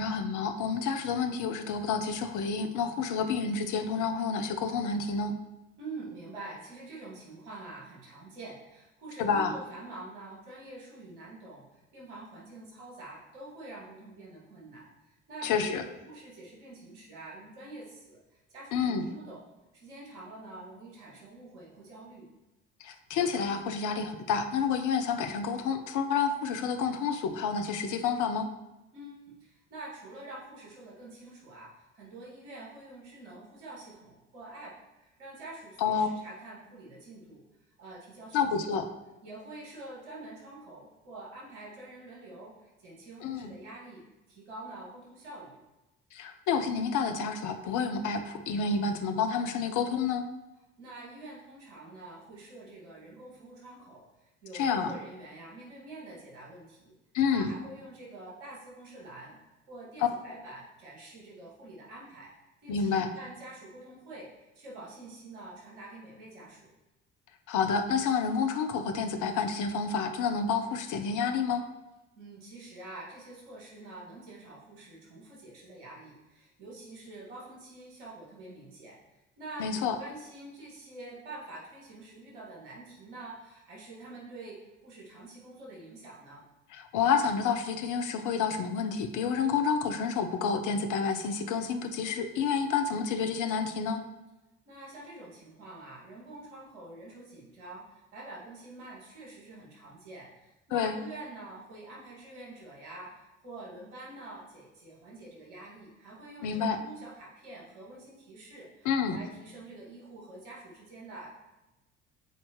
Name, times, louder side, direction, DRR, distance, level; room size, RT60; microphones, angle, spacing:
voice 1, 0.0-5.3 9.2-9.5 15.4-15.8 18.7-19.0 22.8-28.5 35.8-36.1 38.3-38.9 43.2-43.6 46.1-50.3 54.5-54.9 57.1-57.5 62.7-63.1 67.5-71.6 79.6-79.9 86.7-94.0 100.7-101.0 106.4-106.8 108.9-109.2, left 6 dB, 55° left, 6 dB, 0.8 m, -29 dB
voice 2, 5.8-14.9 15.3-18.2 18.5-19.5 19.7-22.3 28.9-37.4 37.8-38.8 39.2-44.0 44.3-45.6 50.8-56.9 57.3-59.4 59.7-62.3 62.6-66.7 72.2-79.0 79.4-86.5 94.7-111.3, right 2 dB, 75° right, -5 dB, 2.1 m, -46 dB
8.1 x 4.3 x 3.1 m, 1.0 s
figure-of-eight pair, 50°, 36 cm